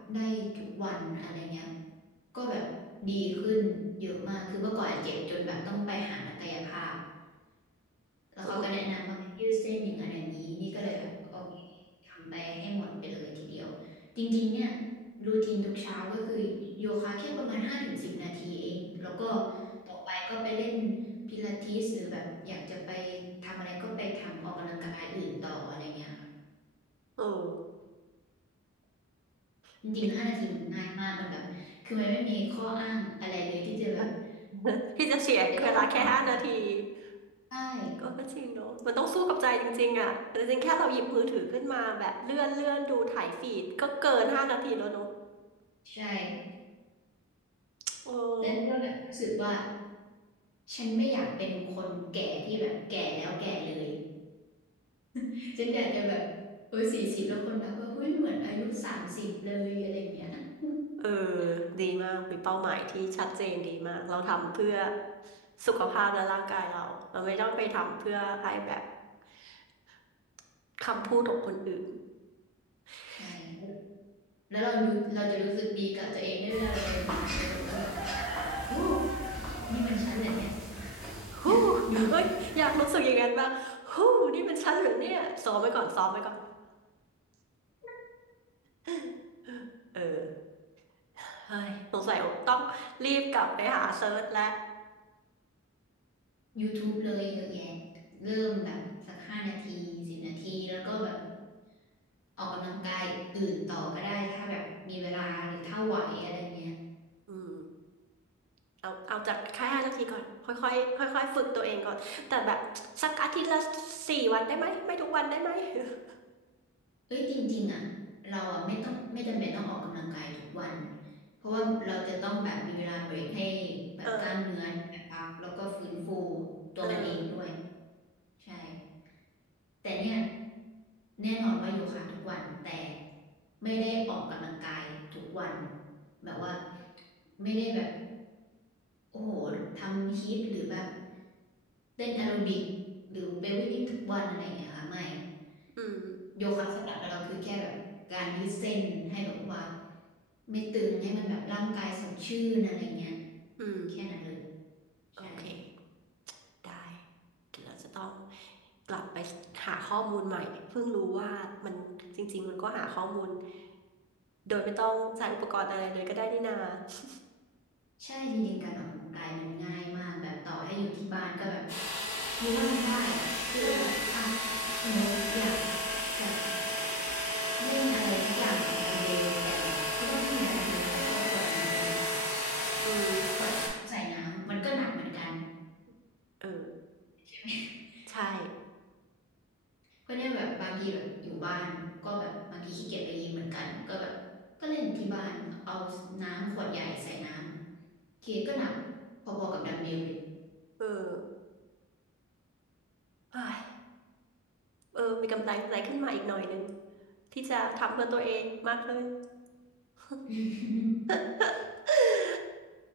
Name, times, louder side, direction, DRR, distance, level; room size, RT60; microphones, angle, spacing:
voice 1, 0.1-1.7 2.3-2.6 3.0-6.9 8.4-11.0 11.3-11.4 12.0-14.7 15.2-20.9 21.3-26.1 29.8-34.0 35.6-36.0 37.5-37.9 45.8-46.3 48.4-49.6 50.7-53.9 55.1-56.2 56.7-60.3 60.6-60.7 73.1-73.7 74.5-77.9 78.7-79.0 79.7-80.5 81.5-81.6 81.9-82.1 87.8-87.9 96.5-97.7 98.1-98.8 99.2-101.2 102.4-106.7 117.1-117.8 118.2-120.8 121.4-126.4 126.7-127.5 128.5-128.7 129.8-130.2 131.2-132.9 133.6-135.7 136.2-136.6 137.4-137.8 139.1-140.8 142.0-142.6 143.1-145.2 146.3-147.7 148.1-149.7 150.5-153.1 153.9-154.3 155.1-155.5 168.0-171.6 172.4-174.3 174.8-175.5 176.2-176.3 177.6-181.9 183.4-183.5 183.8-185.4 187.3-188.1 190.1-194.1 194.6-197.5 198.2-198.7 199.2-200.1 210.2-210.9, equal, 90° left, -6 dB, 1.4 m, -34 dB
voice 2, 10.7-11.6 19.3-19.6 27.2-27.6 33.8-34.1 34.5-36.8 38.0-45.1 48.1-48.5 61.0-64.9 65.6-68.8 69.4-69.6 70.8-72.0 72.9-73.4 81.3-86.4 88.9-89.1 89.5-89.7 89.9-90.3 91.2-94.5 107.3-107.7 108.8-112.6 113.0-116.0 124.0-124.3 126.8-127.2 145.8-146.2 153.6-154.0 155.2-155.7 156.6-157.0 157.5-158.5 158.9-163.4 164.5-167.2 173.6-174.0 182.8-183.3 186.4-186.8 188.1-188.5 200.8-201.2 203.3-203.7 204.9-206.7 207.4-209.2 210.0-210.2 211.1-211.5 211.9-212.4, right 4 dB, 90° right, 6 dB, 0.4 m, -31 dB
sound 1, 76.5-82.9, right 1 dB, ahead, 0.6 m, -37 dB
sound 2, 171.7-183.7, left 1 dB, 40° left, 1.2 m, -33 dB
5.5 x 2.7 x 2.8 m, 1.2 s
head